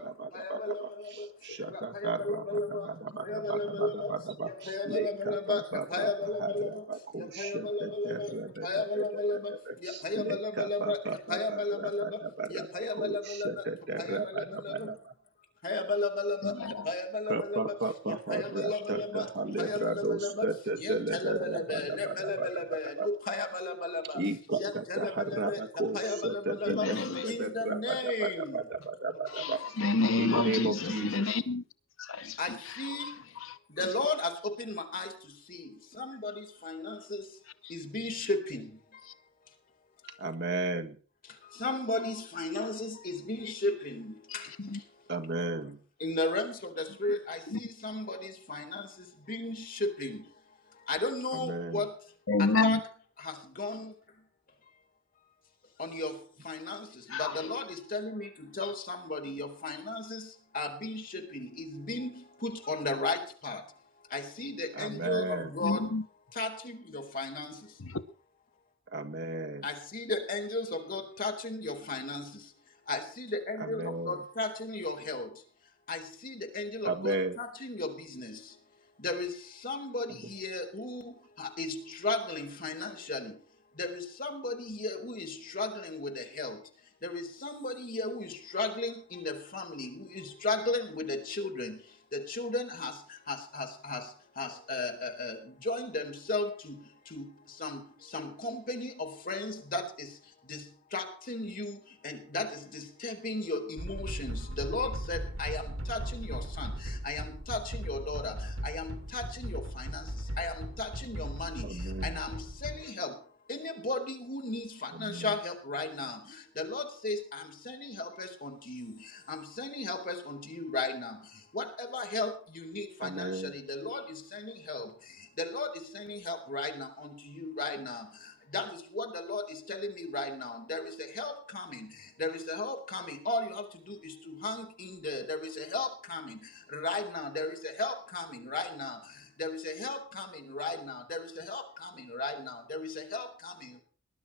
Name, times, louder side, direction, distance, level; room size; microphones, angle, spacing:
voice 1, 0.0-15.1 17.3-23.1 24.1-29.6 30.1-31.3 40.2-41.0 45.1-45.8 51.3-51.9 64.7-65.5 68.9-69.7 73.6-74.2 76.8-77.4 80.1-80.2 111.6-112.2 114.9-115.3 123.0-123.6, right 2 dB, 55° right, 1.8 m, -35 dB
voice 2, 2.0-2.9 3.2-3.9 4.7-5.6 5.9-6.7 7.2-8.3 8.6-9.4 9.8-11.0 11.3-12.0 12.5-13.5 14.0-14.4 15.6-16.5 16.9-17.6 18.3-19.2 19.6-19.9 20.2-20.4 20.8-24.2 24.6-25.6 25.9-26.3 26.6-26.9 27.3-28.5 32.4-32.5 32.8-33.0 33.8-34.3 34.6-35.1 36.0-36.3 36.7-36.9 37.7-38.6 41.6-44.0 46.0-46.5 47.0-47.4 47.8-48.2 48.5-48.8 49.3-50.2 50.9-51.9 52.6-52.8 53.6-53.9 55.8-56.1 56.5-56.8 57.2-57.6 57.9-58.3 58.6-58.7 59.1-60.2 60.5-61.0 61.3-62.1 62.4-63.2 63.4-63.6 64.1-65.2 65.5-65.8 66.4-66.5 66.9-67.5 69.6-72.2 72.9-73.8 74.1-75.2 75.9-76.0 76.5-77.9 78.2-78.3 79.0-79.3 79.6-80.1 80.3-81.0 81.4-81.7 82.0-83.2 83.8-85.3 85.5-86.1 86.4-86.5 87.0-87.1 87.4-88.3 88.5-90.0 90.4-91.7 92.1-92.9 93.5-94.0 94.4-95.3 95.7-96.7 97.1-97.2 97.6-97.8 98.1-99.8 100.5-100.6 100.9-101.7 102.0-102.5 103.0-105.6 105.9-106.7 107.1-107.2 107.5-107.6 107.9-108.3 108.6-109.6 110.4-110.5 110.8-111.6 112.0-112.7 113.0-113.1 113.5-114.6 115.0-116.1 116.6-117.2 117.7-117.9 118.4-118.9 119.3-121.1 121.5-121.6 121.9-122.3 122.6-123.3 123.7-124.0 124.7-124.8 125.4-125.7 126.3-127.1 127.4-128.0 128.5-128.6 129.0-129.4 130.0-130.9 131.2-131.6 132.2-133.5 134.4-134.6 135.0-135.4 135.7-136.2 136.7-137.5 137.8-138.2 138.5-138.9 139.4-140.3 140.6-141.2 141.5-141.6 142.1-143.3, left 2 dB, 45° left, 4.3 m, -34 dB
voice 3, 16.4-16.9 26.7-27.3 29.3-31.6 32.0-33.1 33.4-33.6 37.6-37.7 44.3-44.8 47.5-47.6 52.3-52.8 57.1-57.5 65.6-66.0 67.8-68.0, left 3 dB, 85° left, 1.0 m, -30 dB
sound 1, 103.8-112.8, right 1 dB, 90° right, 2.3 m, -38 dB
20.0 x 11.5 x 4.3 m
head